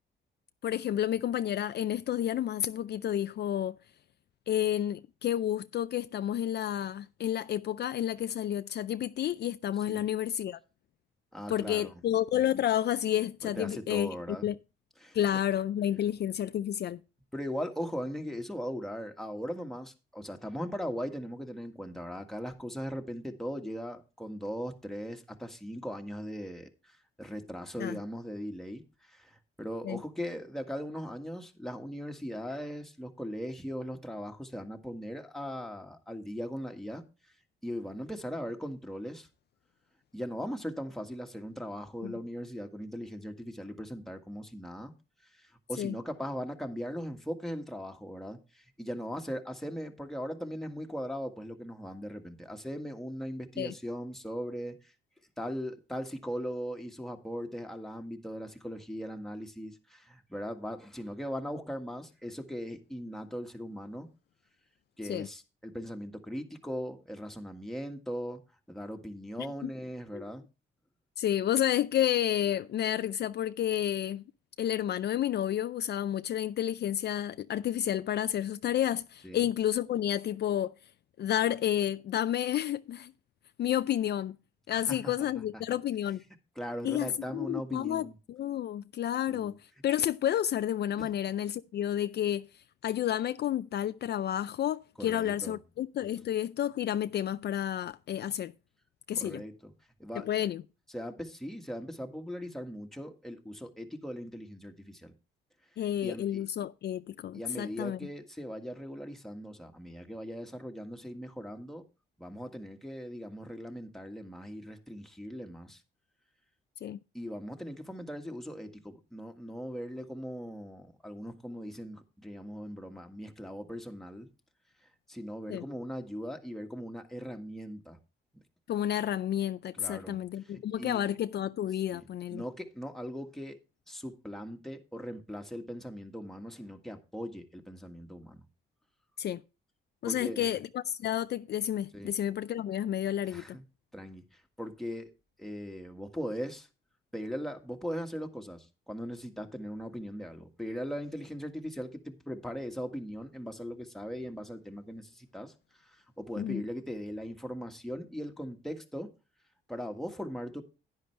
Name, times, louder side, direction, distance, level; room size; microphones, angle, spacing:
voice 1, 0.6-3.8 4.5-10.6 11.5-14.1 14.4-14.6 15.1-17.0 27.8-28.0 29.8-30.0 42.0-42.1 45.8-46.0 53.6-53.7 65.1-65.3 69.4-69.7 70.1-70.3 71.2-74.2 74.6-80.7 81.2-83.1 83.6-84.4 84.7-86.2 86.8-89.6 89.8-98.5 99.1-99.4 100.2-100.6 105.8-108.0 116.8-117.0 125.5-125.6 128.7-132.4 139.2-139.4 140.0-143.4 156.4-156.6, left 11 dB, 55° left, 0.5 m, -30 dB
voice 2, 11.3-12.0 13.4-14.5 15.0-15.2 17.3-37.0 37.6-39.3 40.1-44.9 45.3-54.9 55.4-64.1 65.0-68.4 68.7-70.4 79.2-79.5 84.7-85.3 86.6-88.1 89.3-89.5 91.0-91.1 95.0-95.6 99.2-99.7 100.0-100.3 100.9-105.1 106.0-106.4 107.3-111.8 112.2-115.8 117.1-124.3 125.1-128.0 129.7-130.2 130.5-131.1 131.9-132.0 132.3-133.6 133.9-138.4 140.0-140.5 141.9-142.1 143.3-143.6 143.9-145.1 145.4-146.7 147.1-155.5 155.8-159.1 159.7-160.6, equal, ahead, 1.7 m, -39 dB
10.5 x 10.0 x 3.3 m
cardioid pair, 90°, 20 cm